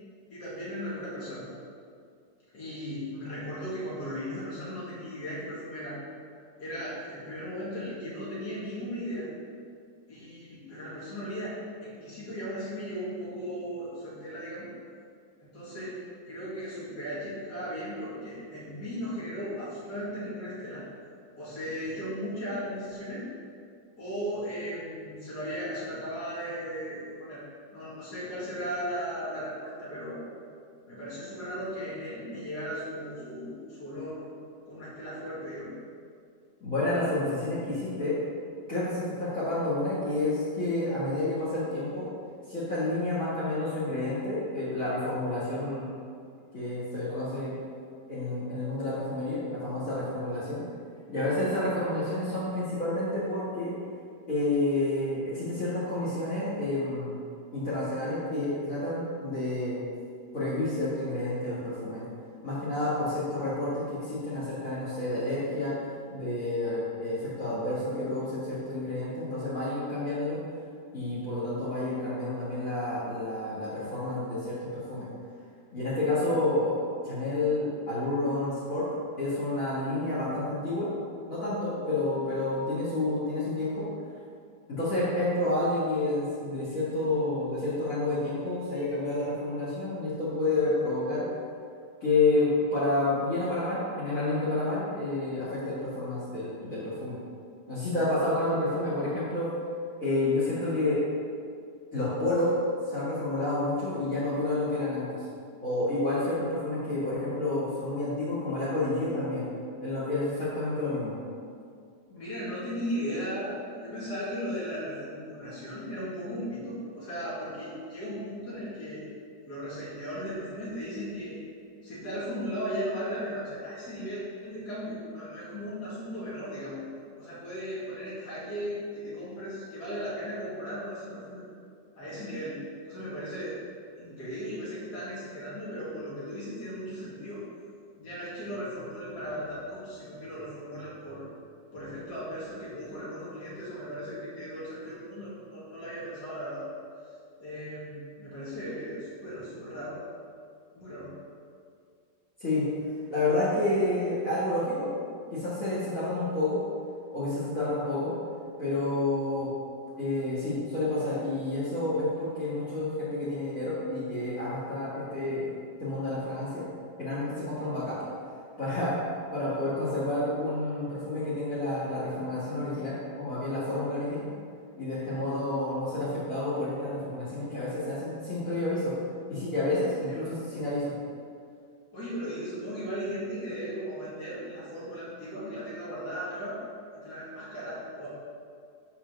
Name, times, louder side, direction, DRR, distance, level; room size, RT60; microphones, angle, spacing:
voice 1, 0.3-1.5 2.5-6.0 6.6-9.3 10.1-14.7 15.4-15.9 16.3-20.8 21.4-23.2 24.0-27.4 27.7-30.2 30.9-34.2 34.7-35.7 112.1-119.1 119.4-121.4 121.8-126.8 127.2-131.4 132.0-132.6 132.9-133.6 134.0-137.4 138.0-141.2 141.7-146.7 147.4-150.0 150.7-151.1 180.1-180.3 181.9-186.6 186.9-188.1, equal, 65° left, -9 dB, 3.0 m, -36 dB
voice 2, 36.6-38.2 38.7-42.1 42.5-45.8 46.5-47.5 48.1-50.6 51.1-53.7 54.3-57.3 57.5-59.8 60.3-62.0 62.4-65.7 66.1-70.4 70.9-75.1 75.7-76.8 77.0-78.9 79.2-80.9 81.3-83.9 84.8-91.2 92.0-97.1 97.7-99.5 100.0-101.0 101.9-102.6 102.9-105.2 105.6-109.4 109.8-111.2 152.4-152.7 153.1-154.9 155.3-156.6 157.1-158.1 158.6-159.5 160.0-165.5 165.8-166.7 167.0-168.0 168.6-169.0 169.3-174.3 174.8-178.9 179.3-180.8, left 2 dB, 50° left, -11 dB, 2.6 m, -29 dB
9.2 x 4.7 x 6.6 m, 2.3 s
omnidirectional pair, 1.9 m